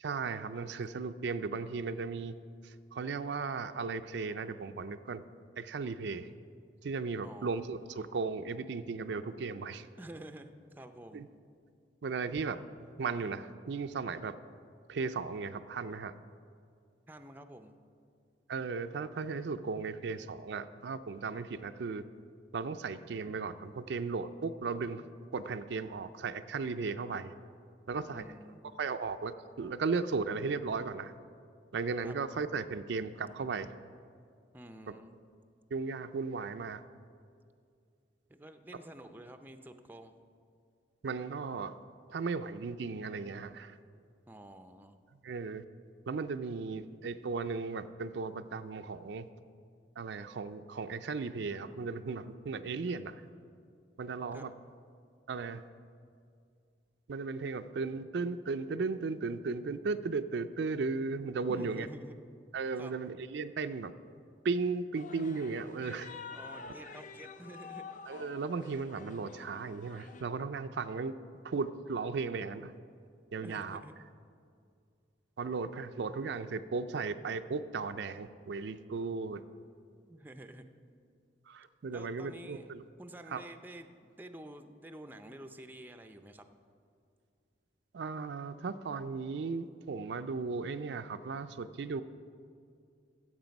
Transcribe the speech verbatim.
ใช่ครับหนังสือสรุปเกมหรือบางทีมันจะมีเขาเรียกว่าอะไรเพลย์นะเดี๋ยวผมขอนึกก่อน Action Replay ที่จะมีแบอ๋อบรวมสูตรสูตรโกง Everything Jingle Bell ทุกเกมไว้ ครับผมเป็นอะไรที่แบบมันอยู่นะยิ่งสมัยแบบเพย์สองเนี่ยครับทันไหมฮะทันครับผมเออถ้าถ้าใช้สูตรโกงในเพย์สองอ่ะถ้าผมจำไม่ผิดนะคือเราต้องใส่เกมไปก่อนครับพอเกมโหลดปุ๊บเราดึงกดแผ่นเกมออกใส่ Action Replay เข้าไปแล้วก็ใส่อืมก็ค่อยเอาออกแล้วแล้วก็เลือกสูตรอะไรให้เรียบร้อยก่อนนะหลังจากนั้นก็ค่อยครับใส่แผ่นเกมกลับเข้าไปอืแบบมยุ่งยากวุ่นวายมาก แต่ก็เล่นสนุกเลยครับมีสุดโกงมันก็ถ้าไม่ไหวจริงๆอะไรเงี้ยฮะอ๋อเออแล้วมันจะมีไอตัวหนึ่งแบบเป็นตัวประจำของอะไรของของแอคชั่นรีเพย์ครับมันจะเป็นแบบเหมือนเอเลี่ยนอ่ะมันจะร้องแบบครับอะไรมันจะเป็นเพลงแบบตื่นตื่นตื่นตื่นตื่นตื่นตื่นตื่นตื่นตื่นตื่นตื่นตื่นมันจะวนอยู่เงี้ยเออครับมันจะเป็นเอเลี่ยนเต้นแบบปิ้งปิ้งปิ้งอยู่เงี้ยเอออ๋อเก็ตครับเก็ต เออแล้วบางทีมันแบบมันโหลดช้าอย่างนี้ใช่ไหมเราก็ต้องนั่งฟังมันพูดร้องเพลงไปอย่างนั้นนะยาว พอโหลดโหลดทุกอย่างเสร็จปุ๊บใส่ไปปุ๊บจอแดง very good แล้แต่มันก็เป็นวตอนนี้สนุกคุณซันครับได้ได้ได้ดูได้ดูหนังได้ดูซีรีส์อะไรอยู่ไหมครับอ่าถ้าตอนนี้ผมมาดูไอ้เนี่ยครับล่าสุดที่ดู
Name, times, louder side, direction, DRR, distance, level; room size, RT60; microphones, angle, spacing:
voice 1, 0.0-2.3 2.6-5.2 5.6-6.3 6.8-9.9 11.1-11.3 12.0-12.6 13.0-14.3 14.9-16.1 18.5-22.0 22.5-25.0 25.3-27.3 27.9-28.3 28.8-31.1 31.7-33.7 35.7-36.8 41.0-41.8 42.1-43.8 45.2-45.6 46.1-49.3 50.0-53.2 54.0-54.5 55.3-55.6 57.1-61.9 62.5-63.9 64.4-66.1 66.6-66.7 68.1-71.1 71.4-72.7 73.3-73.8 75.4-79.4 81.5-82.8 83.3-83.4 87.9-92.0, right 4 dB, 65° right, 10 dB, 0.4 m, -36 dB
voice 2, 7.2-7.7 10.0-11.3 17.1-17.8 28.1-28.7 32.0-32.2 34.5-35.2 38.3-40.1 44.3-45.0 54.3-54.5 61.5-62.2 62.8-62.9 66.3-67.9 73.4-73.9 79.8-80.7 81.9-82.7 83.0-86.4, right 1 dB, 10° right, 8 dB, 0.5 m, -49 dB
sound 1, 64.9-70.2, left 5 dB, 45° left, 0.5 m, -48 dB
15.0 x 7.5 x 5.2 m, 2.3 s
head